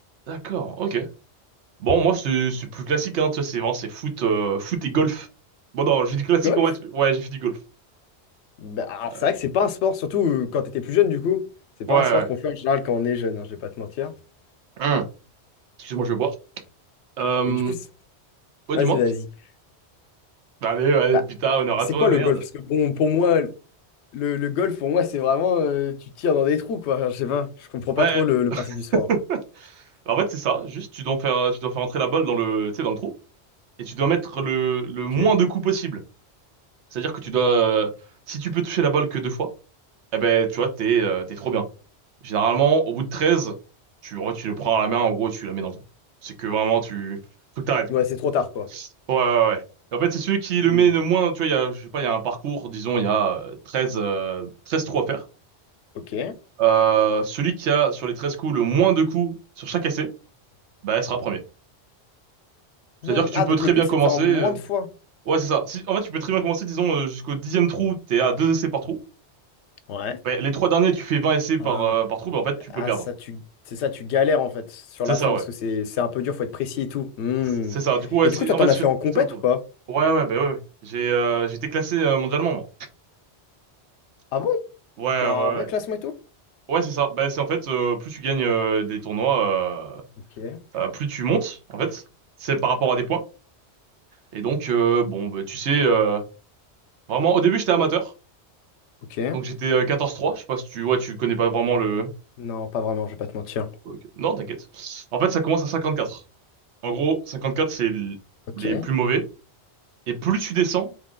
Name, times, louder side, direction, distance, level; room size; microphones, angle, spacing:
voice 1, 0.3-1.1 1.8-5.3 5.7-7.6 9.0-9.2 11.9-12.3 14.8-15.1 15.8-16.3 17.2-17.7 18.7-19.0 20.6-22.3 28.0-28.2 28.5-28.6 29.1-29.7 30.1-33.1 33.8-36.0 36.9-37.9 38.3-39.5 40.1-41.6 42.2-43.5 44.0-45.7 46.2-47.2 47.6-47.9 48.7-49.6 49.9-55.2 56.6-60.1 60.8-61.4 63.0-64.6 65.3-69.0 70.2-73.1 75.1-75.4 77.7-78.8 79.9-82.6 85.0-85.7 86.7-90.0 90.7-92.0 92.4-93.2 94.3-96.2 97.1-98.1 99.3-102.1 103.9-106.2 106.8-108.2 108.6-109.2 110.1-110.9, right 6 dB, 85° right, 1.1 m, -23 dB
voice 2, 8.6-11.4 11.8-14.1 17.5-17.6 18.7-19.2 21.1-21.2 22.0-23.5 24.1-27.5 27.7-29.1 35.2-35.3 47.9-48.7 50.6-50.9 55.9-56.3 63.0-64.9 69.9-70.2 71.6-71.9 72.7-72.9 73.3-73.4 73.7-75.4 75.6-77.8 78.2-79.6 84.3-84.6 85.2-86.1 90.4-90.6 99.1-99.4 102.4-103.7 108.6-108.9, left 7 dB, 80° left, 0.8 m, -24 dB
3.1 x 2.4 x 3.6 m
omnidirectional pair, 1.1 m